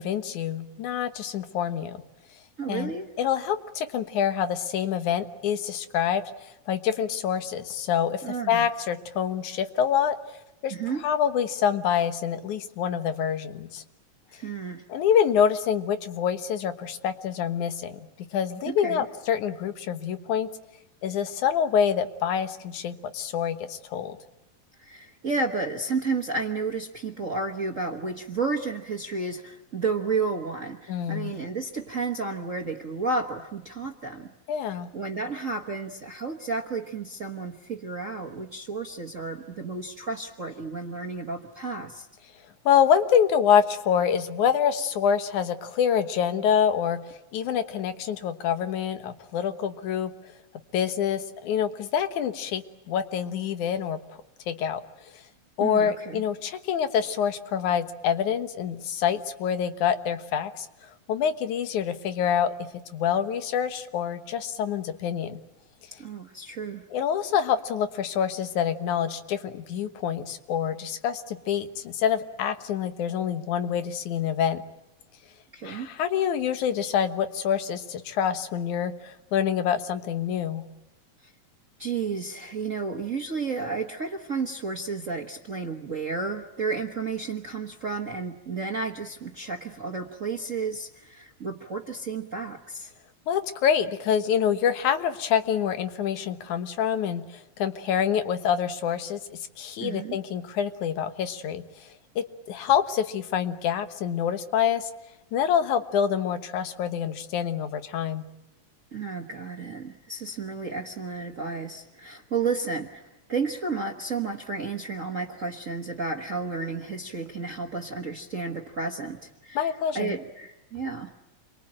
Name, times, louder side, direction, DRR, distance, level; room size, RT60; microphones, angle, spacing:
voice 1, 0.0-2.0 2.7-2.9 3.2-6.2 6.7-10.2 10.6-10.7 11.0-13.8 14.9-18.1 18.3-20.5 21.0-24.2 30.9-31.3 34.5-34.9 42.7-47.0 47.3-50.1 50.7-54.0 54.5-54.8 55.6-60.7 61.1-62.5 62.9-65.4 66.9-74.6 75.6-80.6 93.3-101.6 102.2-104.9 105.3-108.2 119.6-120.2, left 8 dB, 85° left, 9 dB, 2.8 m, -26 dB
voice 2, 2.6-3.1 8.2-8.7 10.7-11.0 14.3-14.8 18.6-19.0 24.8-34.3 34.9-42.1 55.6-56.2 66.0-66.8 75.5-75.9 81.2-81.3 81.8-92.9 99.8-100.2 108.9-121.1, right 4 dB, 45° right, 3 dB, 1.0 m, -32 dB
28.5 x 23.5 x 8.8 m, 0.93 s
omnidirectional pair, 3.3 m